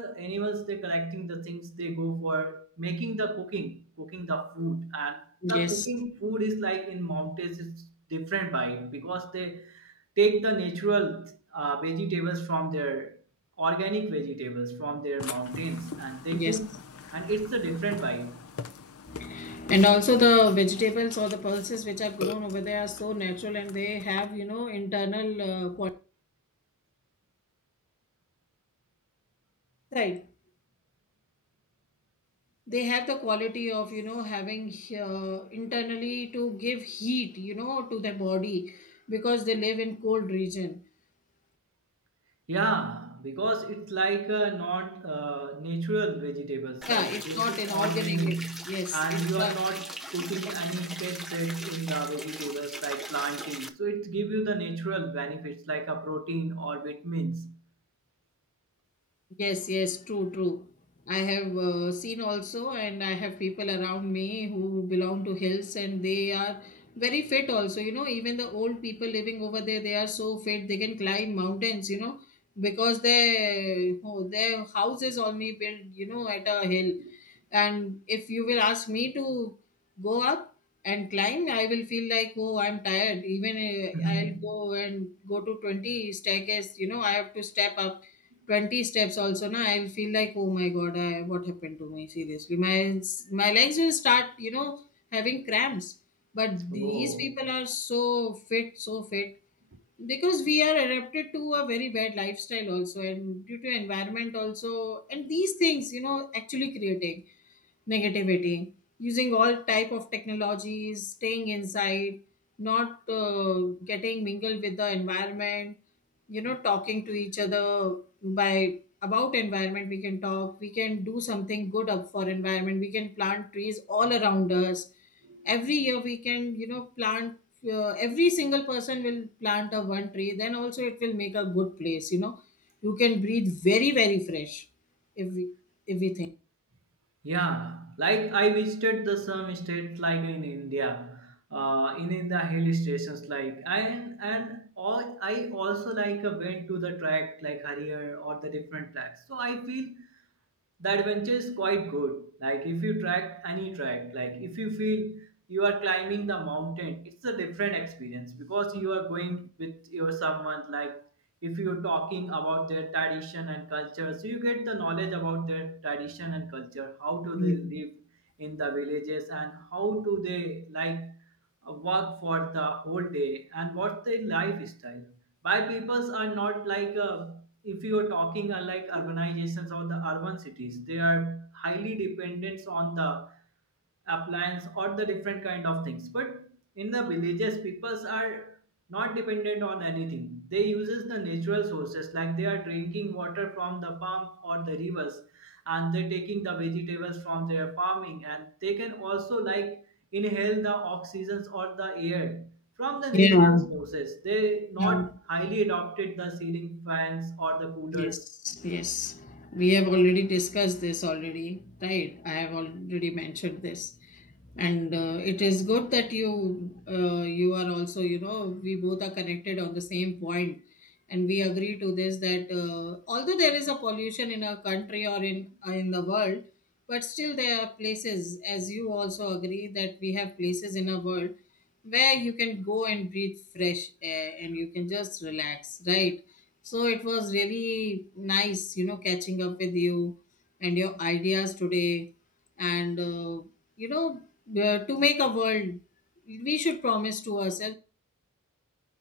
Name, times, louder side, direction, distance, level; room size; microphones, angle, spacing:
voice 1, 0.0-13.2 13.6-16.7 17.1-18.4 42.5-57.5 77.0-77.1 83.9-84.5 96.7-97.3 125.2-125.5 137.2-149.9 150.8-161.0 161.4-167.9 168.4-171.2 171.6-175.1 175.4-183.4 184.1-188.6 188.9-199.9 200.1-202.5 202.8-208.2 225.3-225.4, right 3 dB, 65° right, 1.3 m, -30 dB
voice 2, 5.4-5.9 16.3-16.6 19.1-25.9 29.9-30.2 32.7-40.8 46.9-48.4 48.7-49.6 59.4-60.7 61.1-72.2 72.6-77.0 77.2-79.5 80.0-80.5 80.8-88.0 88.5-94.8 95.1-95.9 96.3-99.3 100.0-107.2 107.9-108.7 109.0-112.2 112.6-115.7 116.3-124.8 125.5-127.3 127.6-132.4 132.8-134.6 135.2-135.5 135.9-136.3 167.4-167.7 203.1-203.6 204.8-205.1 207.9-208.2 208.4-214.2 214.5-220.6 221.1-226.4 226.9-231.3 231.8-236.1 236.6-240.1 240.6-242.1 242.6-243.5 243.8-245.8 246.3-247.7, left 3 dB, 35° left, 0.8 m, -28 dB
Burping eructation, 15.2-24.3, left 6 dB, 80° left, 0.7 m, -42 dB
sound 1, 46.8-53.7, equal, ahead, 0.6 m, -40 dB
10.5 x 4.4 x 4.7 m
head